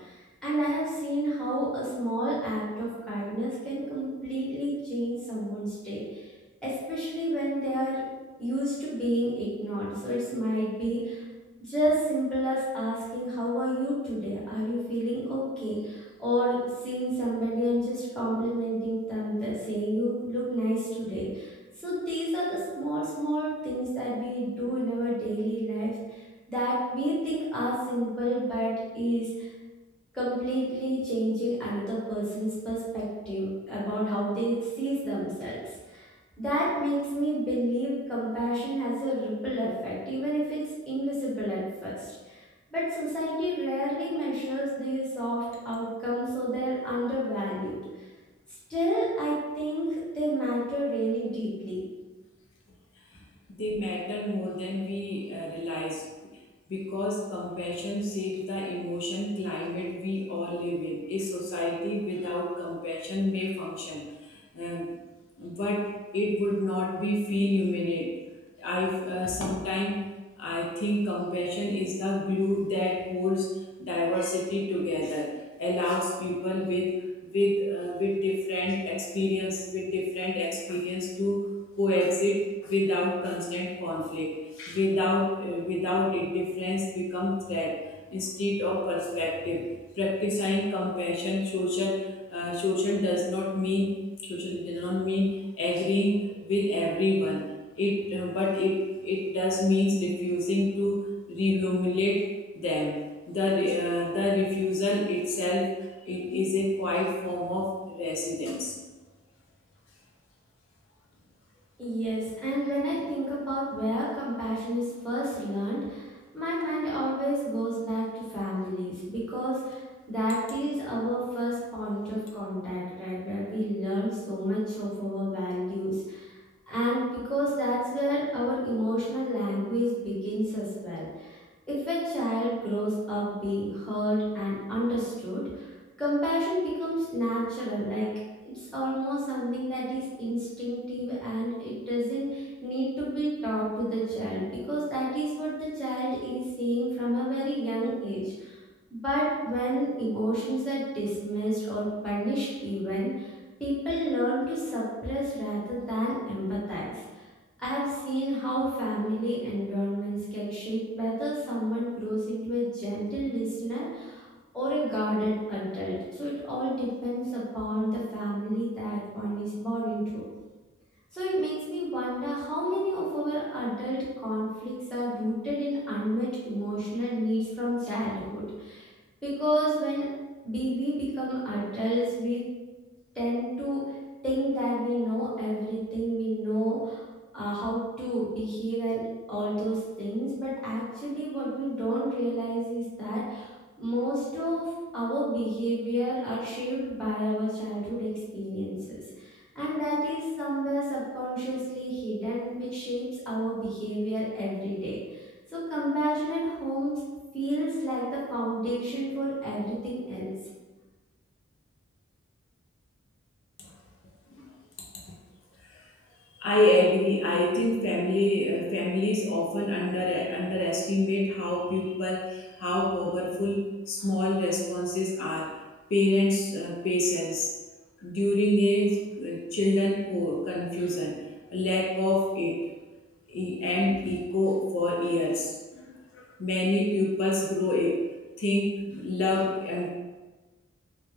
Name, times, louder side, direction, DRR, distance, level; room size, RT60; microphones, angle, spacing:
voice 1, 0.0-6.3 6.6-8.0 8.4-11.2 11.7-16.6 16.8-21.5 21.8-26.2 26.5-29.5 30.1-35.6 35.9-36.1 36.4-40.6 40.9-42.4 42.7-47.8 48.7-51.8 111.8-126.4 126.7-131.4 131.7-135.6 136.0-138.1 138.4-148.5 149.0-157.2 157.6-164.2 164.5-170.3 171.1-178.9 179.2-180.1 180.4-182.4 183.1-183.8 184.2-187.0 187.3-189.0 189.3-193.5 193.8-205.2 205.5-206.9 207.3-210.3, equal, 5° left, -10 dB, 0.8 m, -30 dB
voice 2, 53.6-56.1 56.7-64.9 65.4-68.1 68.6-70.0 70.4-73.5 73.8-75.3 75.6-77.0 77.3-81.5 81.8-87.8 88.1-89.7 90.0-93.9 94.2-97.5 97.8-101.0 101.3-102.3 102.6-105.7 106.1-108.8 214.3-214.5 215.7-215.8 216.3-225.6 225.9-227.5 228.0-231.2 231.5-232.7 233.3-238.1 238.4-239.9, left 1 dB, 75° left, -2 dB, 0.4 m, -28 dB
2.3 x 2.1 x 3.0 m, 1.2 s
head